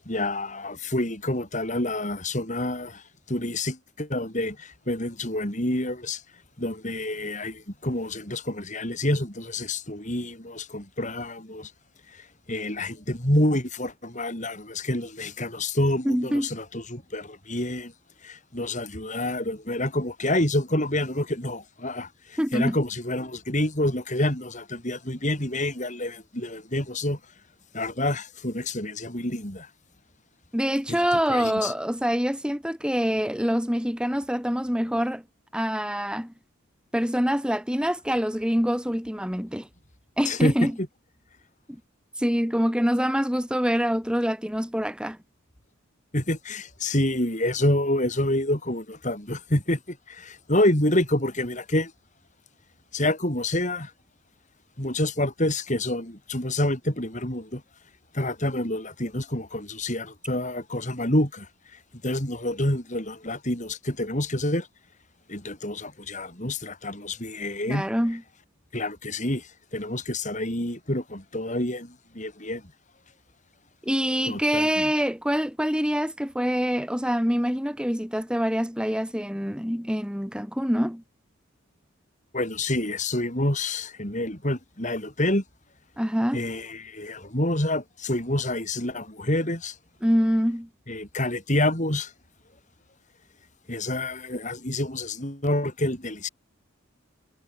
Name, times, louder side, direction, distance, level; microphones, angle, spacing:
voice 1, 0.1-6.2 6.6-11.7 12.1-17.9 18.2-27.2 27.7-29.7 30.9-31.0 31.3-31.7 40.3-40.7 46.1-51.9 52.9-53.9 54.8-57.6 58.1-64.7 65.3-67.9 68.7-72.6 74.2-74.9 82.3-85.4 86.3-89.8 90.9-92.1 93.7-96.3, left 1 dB, 35° left, 7.6 m, -28 dB
voice 2, 16.0-16.5 22.4-22.8 30.5-35.2 35.5-36.3 36.9-39.7 40.2-40.7 42.2-45.2 67.7-68.2 73.8-81.0 86.0-86.4 90.0-90.7, equal, 5° right, 5.6 m, -25 dB
head